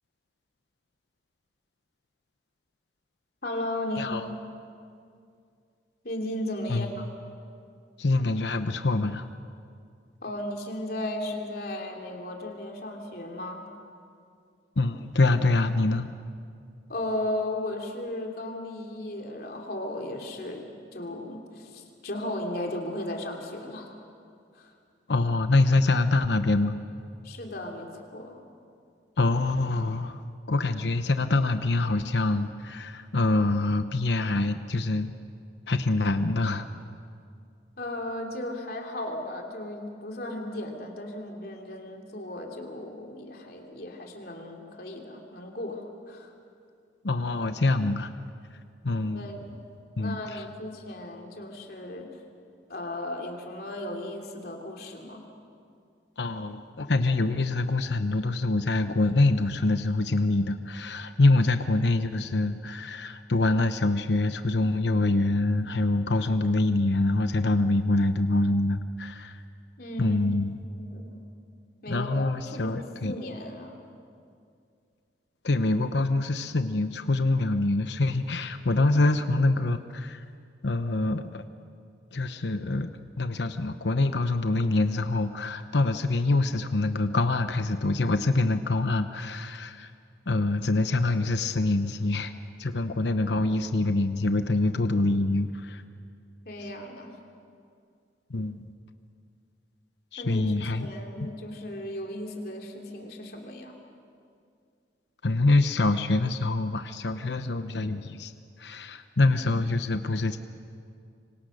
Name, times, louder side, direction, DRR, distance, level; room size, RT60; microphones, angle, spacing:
voice 1, 3.4-4.2 6.0-7.1 10.2-13.7 16.9-23.9 24.5-24.7 27.2-28.4 37.8-46.3 49.1-49.6 50.0-52.1 52.7-55.3 69.8-70.2 70.7-71.2 71.8-73.8 96.4-97.2 100.2-103.8, left 1 dB, 55° left, 2 dB, 3.2 m, -35 dB
voice 2, 4.0-4.3 6.7-6.9 8.0-9.3 14.8-16.1 25.1-26.8 29.2-30.2 30.5-35.1 35.7-36.7 47.0-48.1 48.8-49.3 50.0-50.4 56.2-69.4 70.0-70.5 71.9-73.1 75.4-80.2 80.6-81.4 82.1-82.9 83.2-89.9 90.3-92.3 92.6-95.8 98.3-98.7 100.1-100.9 105.2-108.3 108.6-110.4, left 2 dB, 80° left, 9 dB, 0.9 m, -25 dB
26.5 x 25.0 x 6.6 m, 2.3 s
head